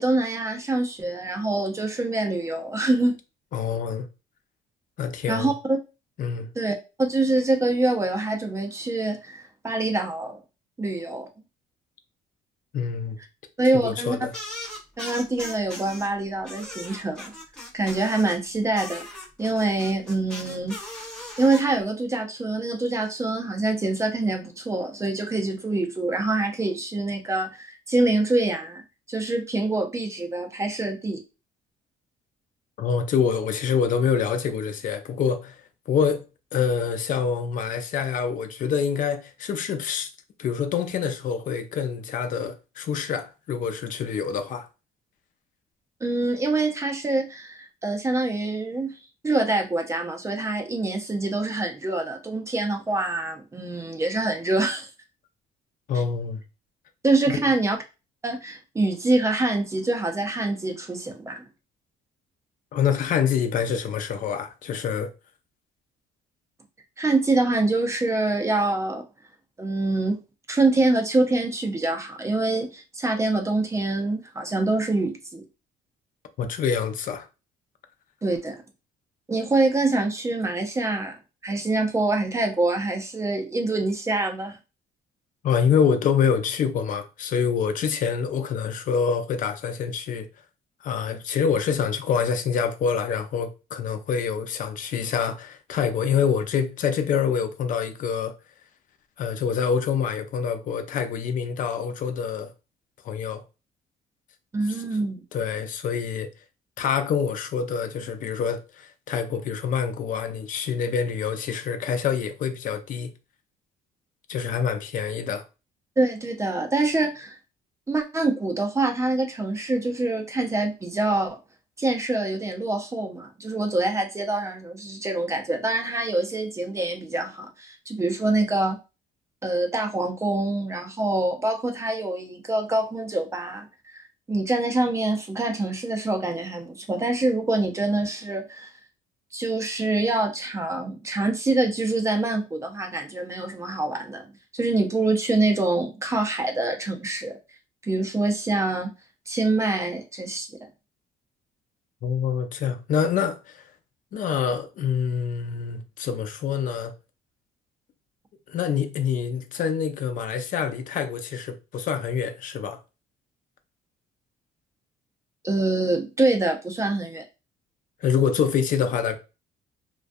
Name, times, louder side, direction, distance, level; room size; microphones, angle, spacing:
voice 1, 0.0-3.2 5.3-5.8 6.6-10.4 10.8-11.3 13.6-14.2 15.0-17.3 17.7-19.1 19.4-20.7 21.4-28.8 29.1-31.2 46.0-54.9 57.0-57.8 58.2-61.4 67.0-69.0 69.6-70.2 70.5-75.4 78.2-78.6 79.3-81.2 81.4-84.5 104.5-105.2 116.0-117.4 117.9-121.4 121.8-128.8 129.4-133.7 133.9-138.7 139.3-144.3 144.5-147.4 147.8-148.9 149.3-150.5 165.4-167.2, right 2 dB, 15° right, 0.5 m, -25 dB
voice 2, 3.5-4.1 5.0-5.5 6.2-6.5 12.7-13.2 13.7-14.3 32.8-35.6 35.9-36.3 36.5-40.1 40.4-44.7 55.9-56.4 62.7-65.1 76.4-77.3 85.4-90.3 90.8-98.3 99.2-102.5 103.0-103.4 104.7-104.8 105.3-106.3 106.8-113.1 114.3-115.4 152.0-153.6 154.1-156.9 158.5-162.8 168.0-169.2, left 7 dB, 50° left, 0.5 m, -26 dB
sound 1, 14.3-16.1 16.4-18.4 18.7-21.6, left 1 dB, 5° left, 0.9 m, -38 dB
2.2 x 2.2 x 2.5 m
cardioid pair, 110°, 17 cm